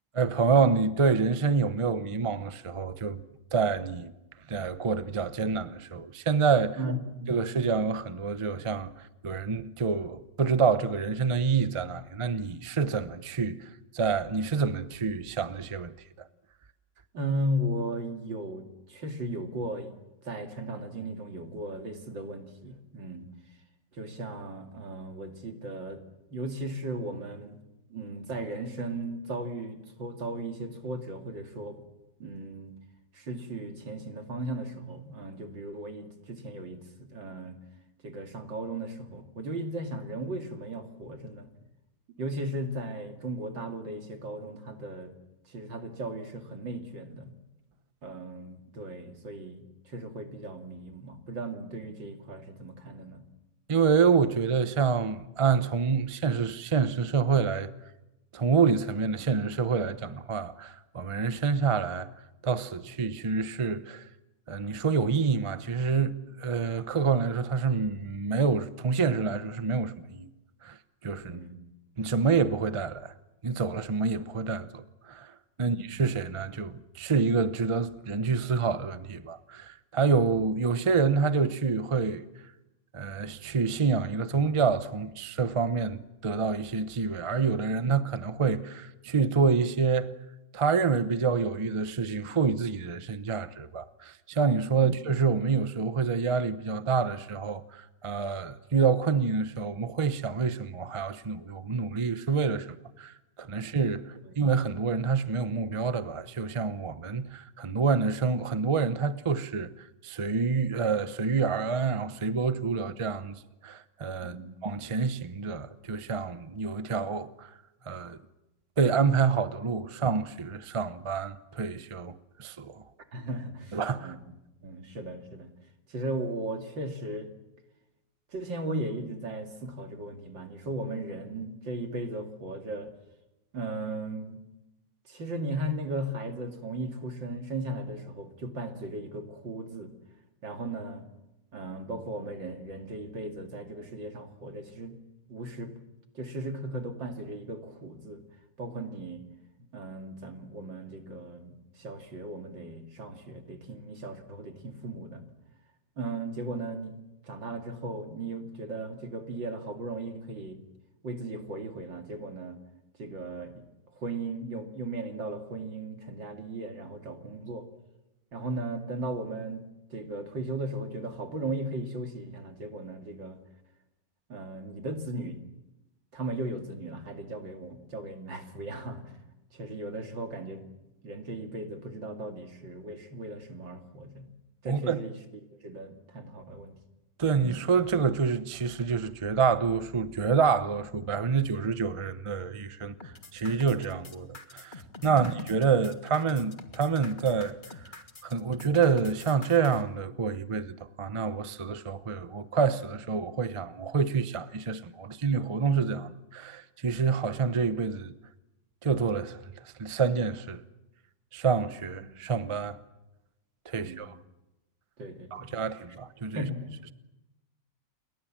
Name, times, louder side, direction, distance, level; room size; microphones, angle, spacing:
voice 1, 0.1-3.2 3.5-4.1 4.5-6.8 7.3-15.9 53.7-57.7 58.3-62.1 62.4-64.0 64.5-70.3 70.6-70.8 71.0-71.4 72.0-73.1 73.4-82.2 82.9-90.1 90.5-114.4 114.6-117.5 117.9-118.2 118.8-122.8 123.7-124.2 184.6-185.0 187.2-197.8 198.2-208.1 208.8-209.4 209.8-210.6 211.3-212.8 213.6-214.2 215.3-216.4, right 5 dB, 35° right, 0.5 m, -27 dB
voice 2, 6.8-7.5 17.1-19.9 20.2-23.3 23.9-26.0 26.3-27.6 27.9-31.8 32.2-32.8 33.1-37.6 38.0-41.5 42.2-45.1 45.5-47.3 48.0-53.2 71.2-71.5 75.6-76.0 94.8-94.9 114.2-114.5 123.1-124.2 124.6-125.5 125.9-127.3 128.3-132.9 133.5-134.4 135.1-139.9 140.4-141.1 141.5-145.0 145.3-145.7 146.1-148.2 148.6-149.2 149.6-155.2 156.0-160.6 161.0-162.6 163.0-163.6 163.9-167.7 168.3-173.4 174.3-175.4 176.1-180.7 181.0-184.3 184.6-185.1 185.5-186.8 195.0-195.4 212.0-212.1 213.7-214.1 215.0-215.6 216.3-216.7, right 1 dB, 85° right, 3.2 m, -36 dB
sound 1, 193.0-199.8, left 3 dB, 30° left, 1.7 m, -46 dB
29.0 x 22.5 x 7.5 m
omnidirectional pair, 2.0 m